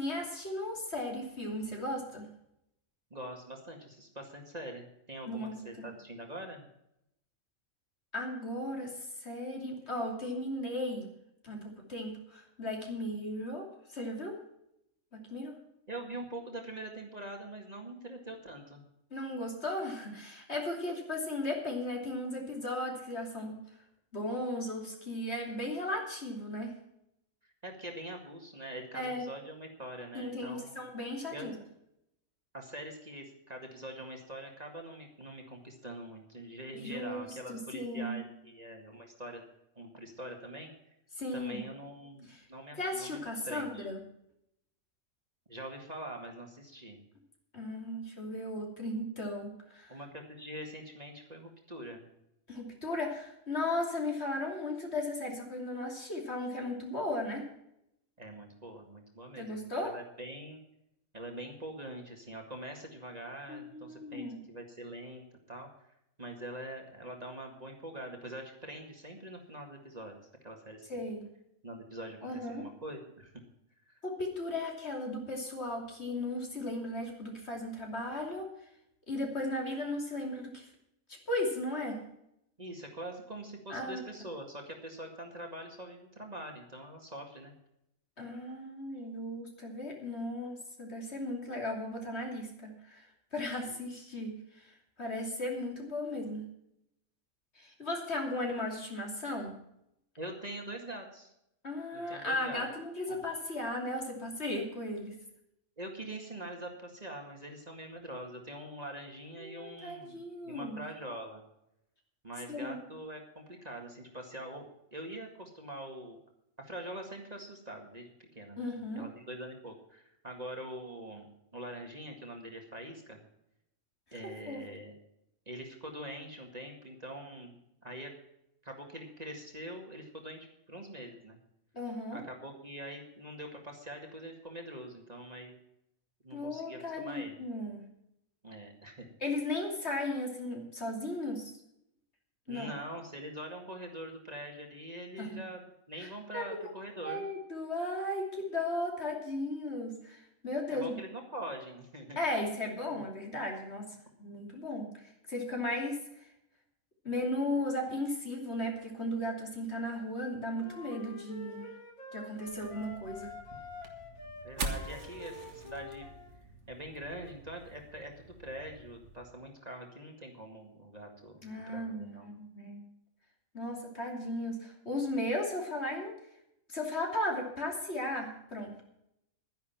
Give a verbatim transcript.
E assistindo série, filme, você gosta? Gosto bastante, assisto bastante série. Tem alguma que você Muito. tá assistindo agora? Agora, série. Ó, eu terminei há pouco tempo Black Mirror. Você já viu? Black Mirror? Eu vi um pouco da primeira temporada, mas não me entreteu tanto. Não gostou? É porque, tipo assim, depende, né? Tem uns episódios que já são bons, outros que é bem relativo, né? É porque é bem avulso, né? Cada É, episódio é uma história, né? tem, tem uns que Então, são bem eu, chatinhos. as séries que cada episódio é uma história acaba não me, não me conquistando muito. Em ge- em geral, Justo, aquelas policiais sim. que é uma história, uma história também, também eu Sim. não, não me, Você não assistiu me prende. Cassandra? Já ouvi falar, mas não assisti. Hum, deixa eu ver outra então. Uma que eu assisti recentemente foi Ruptura. Ruptura? Nossa, me falaram muito dessa série, só que eu ainda não assisti. Falam que é muito boa, né? É muito boa, muito boa Você mesmo. Ela é gostou? bem, ela é bem empolgante, assim. Ela começa devagar, então você pensa que Hum, vai ser lenta, e tal, mas ela é- ela dá uma boa empolgada. Depois ela te prende sempre no final dos episódios, aquelas séries que no sei. final do episódio acontece alguma Aham. coisa. Ruptura é aquela do pessoal que não se lembra, né? Tipo, do que faz no trabalho e depois na vida não se lembra do que. Tipo isso, não é? Isso, é quase como se fosse duas Ah, pessoas, só que a pessoa que tá no trabalho só vive o trabalho, então ela sofre, né? ah, justo. É ver... Nossa, deve ser muito legal. Vou botar na lista pra assistir. Parece ser muito boa mesmo. E você tem algum animal de estimação? Eu tenho dois gatos. Eu tenho dois Ah, ah, gato gatos. não precisa passear, né? Você passeia com eles. Eu queria ensinar eles a passear, mas eles são meio medrosos. Eu tenho um laranjinha e Hum, um e uma tadinho. frajola. Mas Sei. gato é complicado, assim, de passear. Ou- Eu ia acostumar o. A Frajola sempre foi assustada, desde pequena, né? Ela tem Uhum. dois anos e pouco. Agora o, o Laranjinha, que o nome dele é Faísca, Fofo. é, ele ficou doente um tempo, então aí é- acabou que ele cresceu, ele ficou doente por uns meses, né? Uhum. Acabou que aí não deu pra passear e depois ele ficou medroso, então aí não consegui Ô, acostumar ele. tadinho. É. Eles nem saem assim sozinhos? Não. Não, se eles olham o corredor do prédio ali, eles já nem vão para o corredor. Medo. Ai, que dó, tadinhos. Meu É bom que Deus. eles não fogem. É, isso é bom, é verdade. Nossa, muito bom. Que você fica mais, menos apreensivo, né? Porque quando o gato assim tá na rua, dá muito medo de, de acontecer alguma coisa. Verdade. E aqui a cidade é bem grande, então é, é, pré- é tudo prédio, passa muito carro aqui, não tem como o gato ir pra Ah, rua, não. não, é. Nossa, tadinhos. Os meus, se eu falar em, se eu falar a palavra passear, pronto.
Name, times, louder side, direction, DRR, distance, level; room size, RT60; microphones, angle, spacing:
voice 1, 0.0-2.3 5.3-5.9 8.1-11.1 11.4-14.4 15.1-15.6 19.1-23.6 24.1-26.7 28.9-29.2 30.1-31.5 36.8-38.2 41.2-41.6 42.3-42.4 42.8-44.0 47.5-50.0 52.5-57.4 59.4-59.9 63.5-64.4 70.9-71.3 72.2-72.7 74.0-78.5 79.1-80.7 81.1-82.0 83.7-84.0 88.2-94.7 95.0-96.4 97.6-99.6 101.6-105.1 109.4-110.8 112.5-112.7 118.6-119.1 124.1-124.2 124.5-124.6 131.7-132.2 136.3-137.9 139.2-141.6 142.5-142.7 145.2-145.4 146.0-146.7 147.0-151.0 152.2-156.3 157.0-161.7 162.1-163.3 171.4-172.8 173.5-176.1 176.7-178.8, left 1 dB, 50° left, 0 dB, 3.1 m, -36 dB
voice 2, 3.1-6.7 15.9-18.8 27.4-30.8 31.3-31.5 32.5-39.4 39.8-40.7 41.3-43.2 43.5-43.9 45.5-47.0 49.9-52.1 58.2-60.6 61.1-65.9 66.2-70.2 70.4-71.0 71.6-73.3 73.9-74.0 82.6-87.5 93.6-93.7 100.2-101.3 101.9-102.7 103.1-103.2 105.8-110.2 110.4-111.4 112.2-116.2 116.6-123.3 124.1-124.9 125.5-127.5 127.8-128.1 128.6-131.4 132.1-135.5 136.2-137.4 138.4-139.1 142.5-147.2 150.7-152.2 152.9-153.0 164.4-166.1 166.7-172.3, right 1 dB, 30° right, 2 dB, 2.2 m, -44 dB
sound 1, 160.5-166.3, left 3 dB, 85° left, 2.7 m, -47 dB
sound 2, 162.5-169.2, right 2 dB, 60° right, 2.0 m, -44 dB
11.5 x 10.5 x 5.8 m, 0.79 s
omnidirectional pair, 1.4 m